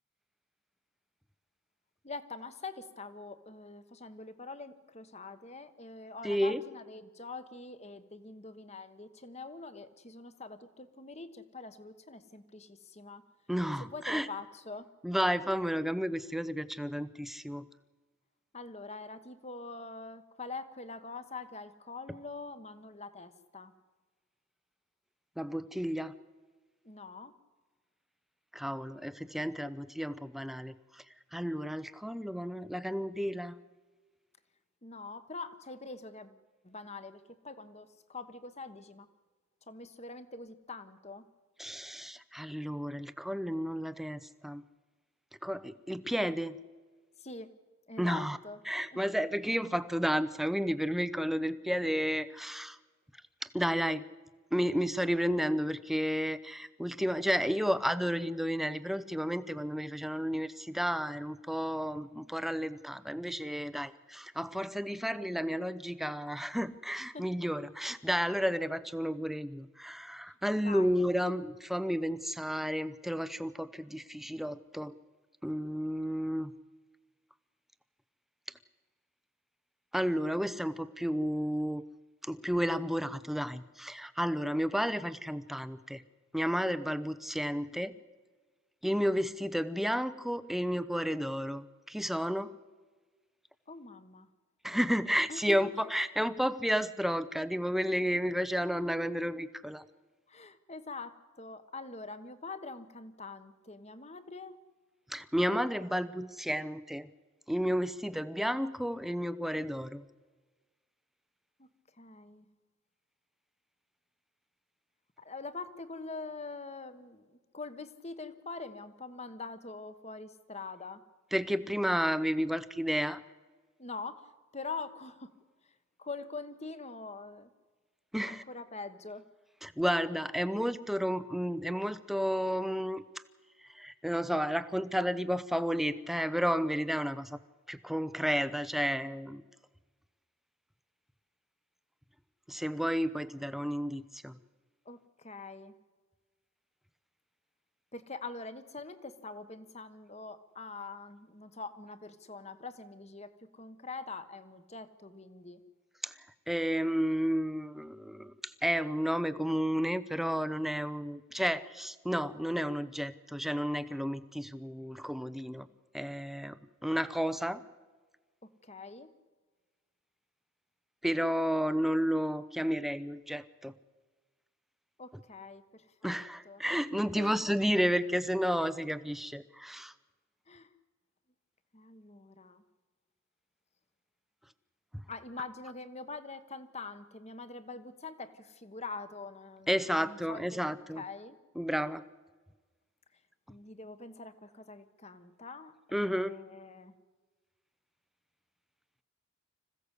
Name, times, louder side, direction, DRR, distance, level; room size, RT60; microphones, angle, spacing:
voice 1, 2.0-13.2 13.8-14.9 18.5-23.7 26.8-27.3 34.8-36.3 36.6-39.1 39.7-41.2 47.2-47.5 47.9-48.6 48.9-49.0 67.1-67.3 70.6-71.0 93.7-94.3 95.3-95.6 100.3-104.6 111.6-111.7 112.0-112.5 115.2-121.0 123.8-124.2 124.5-125.3 126.0-127.5 128.2-129.2 144.8-145.7 147.9-155.6 168.6-169.1 175.0-176.2 176.4-176.6 177.2-177.6 180.5-180.7 181.7-182.6 185.1-190.4 190.7-191.4 193.5-196.9, left 3 dB, 30° left, 12 dB, 1.3 m, -44 dB
voice 2, 6.2-6.6 13.5-14.3 15.0-17.6 25.4-26.1 28.5-30.7 31.3-33.5 41.6-44.6 45.4-46.5 48.0-48.4 48.6-52.8 53.5-54.0 54.5-74.9 75.4-76.5 79.9-81.8 82.2-86.0 86.3-87.9 88.8-92.5 94.6-99.8 105.1-107.1 107.5-110.0 121.3-123.2 128.1-128.4 129.6-133.0 133.7-137.4 137.7-139.4 142.5-144.3 156.0-156.1 156.5-158.3 158.6-165.7 165.9-167.6 171.0-173.7 176.0-179.9 189.7-191.0 191.6-192.0 195.9-196.3, equal, ahead, 13 dB, 0.7 m, -32 dB
26.0 x 16.0 x 8.3 m, 1.3 s
head